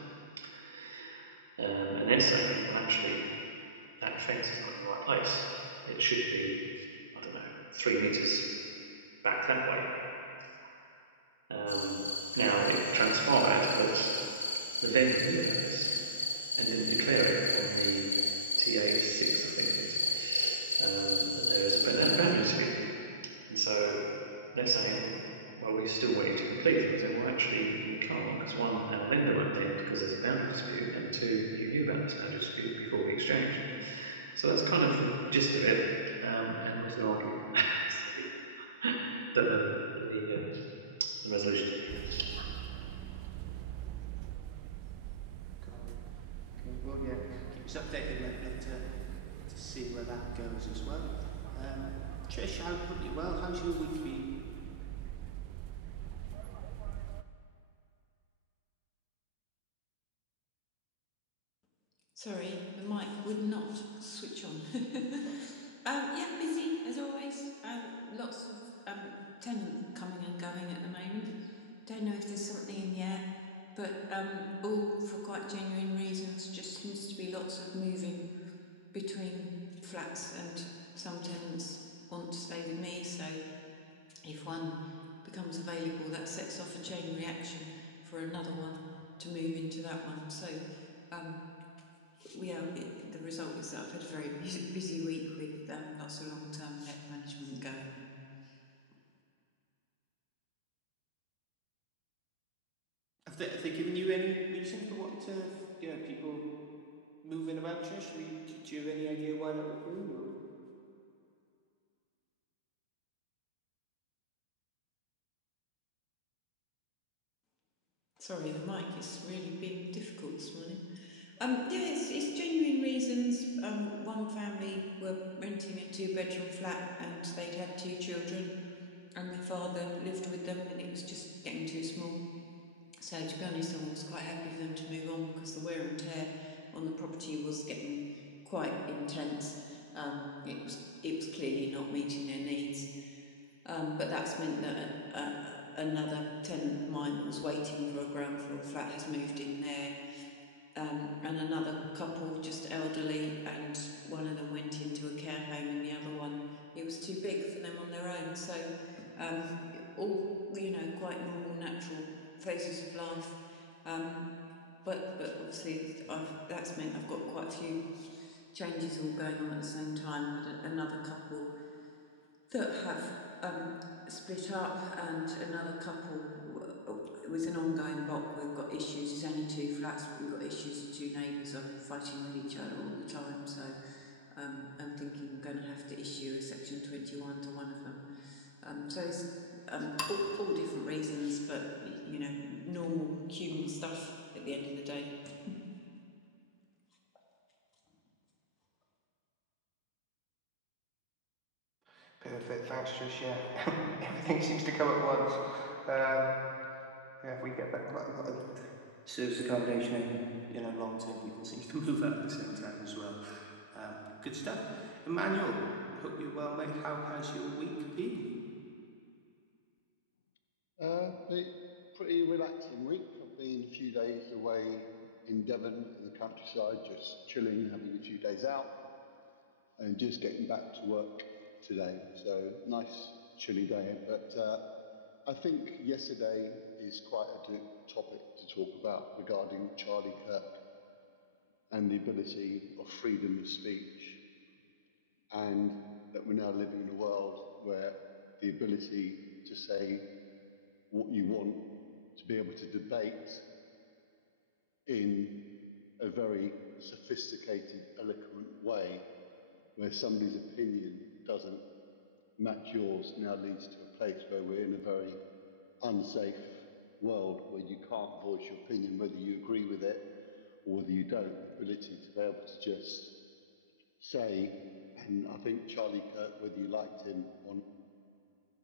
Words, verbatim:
Um, and then saying, well actually, that fence is not in the right place. It should be, I don't know, three metres back that way. Um, now it transpired that the vendor knew about this and didn't declare it on the T A six, I think it is. Um, there is a boundary dispute. And so they're saying, well, we're still waiting to complete it. So, well, actually, we can't, because one, our lender won't lend because there's a boundary dispute, and two, you knew about this boundary dispute before we exchanged. So that's kind of the gist of it, um, and we're still arguing. Don't know the, uh, the resolution. Well, yeah, keep us updated later to see where that goes as well. Um, Trish, how pretty well? How's your week been? Sorry, the mic would not switch on. um, yeah, busy as always. Um, lots of um, tenant coming and going at the moment. Don't know if there's something in the air, but um, all for quite genuine reasons. Just seems to be lots of moving between flats, and some tenants want to stay with me. So if one becomes available, that sets off a chain reaction for another one to move into that one. So. Um, Yeah, it, the result is that I've had a very busy week with um, lots of long-term net management going. Have they, have they given you any reason for what to, you know, people moving about, Trish? Do you have any idea why that would be? Or? Sorry, the mic has really been difficult this morning. Um, yeah, it's, it's genuine reasons. Um, one family were renting a two-bedroom flat and they'd had two children, and their father lived with them, and it was just getting too small. So to be honest, I was quite happy for them to move on, because the wear and tear on the property was getting quite intense. Um, it was it was clearly not meeting their needs, um, but that's meant that a, a, another tenant of mine that was waiting for a ground floor flat has moved in there. Um, and another couple, just elderly, and one of them went into a care home, and the other one, it was too big for them on their own. So, um, all, you know, quite normal, natural phases of life. Um, but, but obviously, I've, that's meant I've got quite a few changes all going on at the same time. But another couple that have um, split up, and another couple. It was an ongoing block. We've got issues. It's only two flats, but we've got issues. The two neighbours are fighting with each other all the time. So um, I'm thinking I'm going to have to issue a section twenty-one to one of them. Um, so it's um, all, all different reasons, but you know, normal human stuff at the end of the day. Perfect. Thanks, Trish. Yeah, everything seems to come at once. Um, Yeah, if we get that, that, that service accommodation, you know, long-term people seem to move out at the same time as well. Um, good stuff. Emmanuel, hope you're well, mate. How has your week been? Uh, pretty relaxing week. I've been a few days away in Devon, in the countryside, just chilling, having a few days out, and just getting back to work today. So, nice, chilly day, but uh, I think yesterday is quite a topic to talk about regarding Charlie Kirk and the ability of freedom of speech, and that we're now living in a world where the ability to say what you want, to be able to debate in a very sophisticated, eloquent way, where somebody's opinion doesn't match yours, now leads to a place where we're in a very unsafe world where you can't voice your opinion, whether you agree with it or whether you don't. The ability to be able to just say, and I think Charlie Kirk, whether you liked him or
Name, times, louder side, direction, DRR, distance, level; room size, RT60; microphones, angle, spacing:
voice 1, 0.4-1.3 1.6-3.3 4.0-5.5 5.9-6.8 7.1-8.5 9.2-9.9 10.6-10.7 11.5-12.0 12.3-14.1 14.8-16.0 16.6-18.1 18.6-22.8 23.2-24.0 24.5-25.1 25.6-35.8 36.2-38.3 38.6-40.7 41.0-42.5, right 4 dB, 70° right, 2 dB, 1.1 m, -31 dB
sound 1, 11.7-22.3, left 2 dB, 80° left, 0.8 m, -33 dB
sound 2, 41.9-57.2, right 13 dB, 45° right, 0.4 m, -41 dB
voice 2, 46.6-48.9 49.6-51.1 51.6-51.8 52.3-54.3 103.3-105.5 105.8-106.4 107.2-110.3 201.9-206.3 207.2-208.7 209.1-210.1 210.5-214.0 214.2-215.6 215.9-218.3, right 2 dB, 20° right, -3 dB, 2.0 m, -37 dB
voice 3, 62.2-68.6 68.9-69.1 69.4-71.5 71.9-73.5 73.8-78.5 78.9-79.5 79.8-80.7 80.9-81.8 82.1-83.4 84.2-85.0 85.2-88.8 89.2-91.4 92.2-98.0 98.4-98.6 118.2-128.5 129.1-132.2 133.0-140.8 141.0-143.3 143.6-150.3 150.7-160.2 160.5-162.0 162.4-164.2 164.8-171.7 172.5-173.1 173.4-173.7 174.1-189.2 189.7-195.6, left 2 dB, 25° left, -1 dB, 1.9 m, -39 dB
voice 4, 220.8-221.5 221.9-224.9 225.3-228.8 229.8-231.1 231.6-233.1 233.4-234.6 235.3-240.4 241.7-244.2 245.3-247.9 248.4-249.2 249.4-250.0 250.9-251.6 252.2-253.4 254.9-255.4 256.0-256.5 256.8-259.0 259.8-261.0 261.3-261.6 262.4-265.2 265.8-266.6 267.0-270.0 270.7-273.1 274.0-274.5 274.9-277.6, left 8 dB, 65° left, 11 dB, 0.4 m, -36 dB
15.5 x 5.9 x 4.8 m, 2.6 s
figure-of-eight pair, 100°, 0 cm